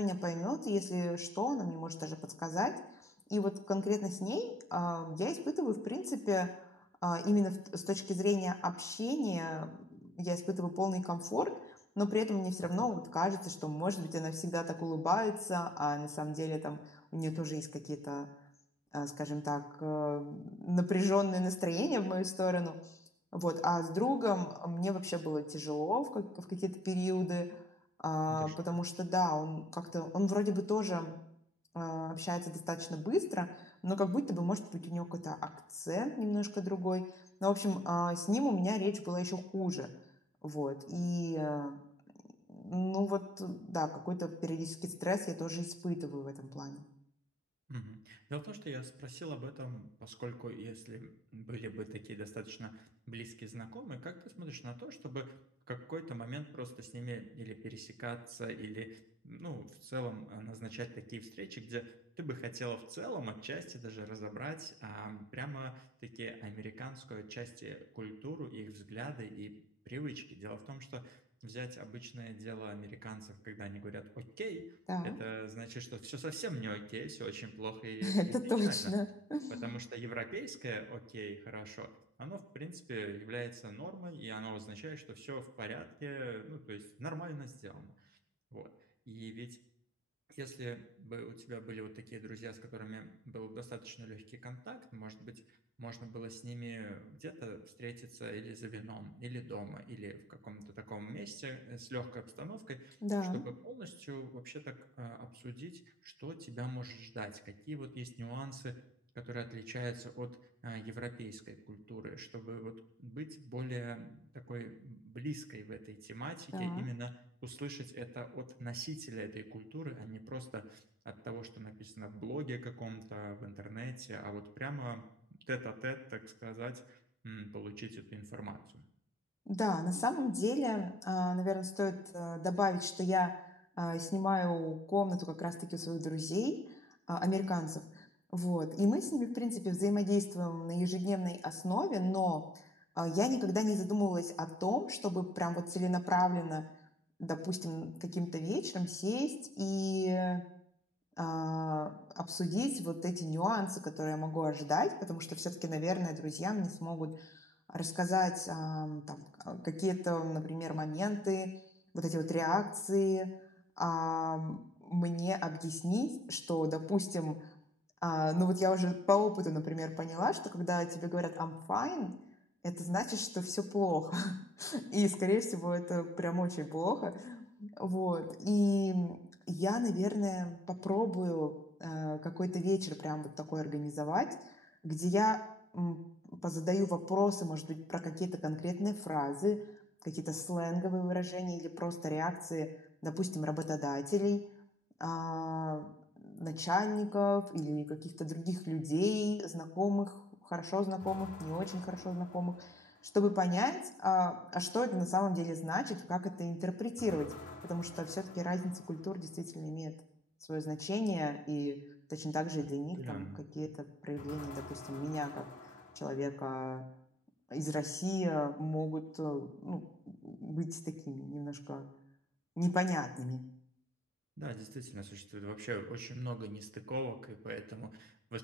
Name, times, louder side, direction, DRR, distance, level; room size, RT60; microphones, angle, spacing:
voice 1, 0.0-2.7 3.3-6.5 7.0-11.5 12.0-18.3 18.9-22.9 23.3-27.6 28.0-31.2 31.7-35.4 35.7-39.9 40.4-41.8 42.5-46.8 74.9-75.2 78.0-79.8 103.0-103.4 116.5-116.9 129.5-133.3 133.8-136.6 137.1-138.1 138.3-142.4 143.0-146.6 147.2-150.4 151.2-157.5 157.7-161.5 161.9-163.3 163.8-167.4 168.0-172.1 172.6-179.2 179.5-181.5 181.8-184.6 184.8-185.4 185.7-186.0 186.4-189.6 190.0-192.7 193.0-194.4 195.0-195.9 196.2-200.2 200.4-207.3 207.6-209.9 210.5-211.8 212.1-213.3 213.6-215.4 216.0-216.8 217.5-219.8 220.2-220.8 221.1-221.8 222.6-223.4, left 1 dB, 15° left, 5 dB, 1.2 m, -34 dB
voice 2, 28.3-28.8 47.7-55.3 55.7-69.5 69.8-74.8 75.0-78.4 78.6-78.9 79.5-81.9 82.2-88.2 88.5-88.7 89.1-89.5 90.3-95.3 95.8-103.0 103.3-108.8 109.1-110.3 110.6-117.1 117.4-125.1 125.3-128.8 213.0-213.4 224.4-228.4, right 2 dB, 45° right, 8 dB, 1.0 m, -44 dB
sound 1, 201.0-203.3 207.0-209.5 214.2-216.8, left 3 dB, 35° left, 1.4 m, -51 dB
17.0 x 6.7 x 7.1 m, 0.66 s
head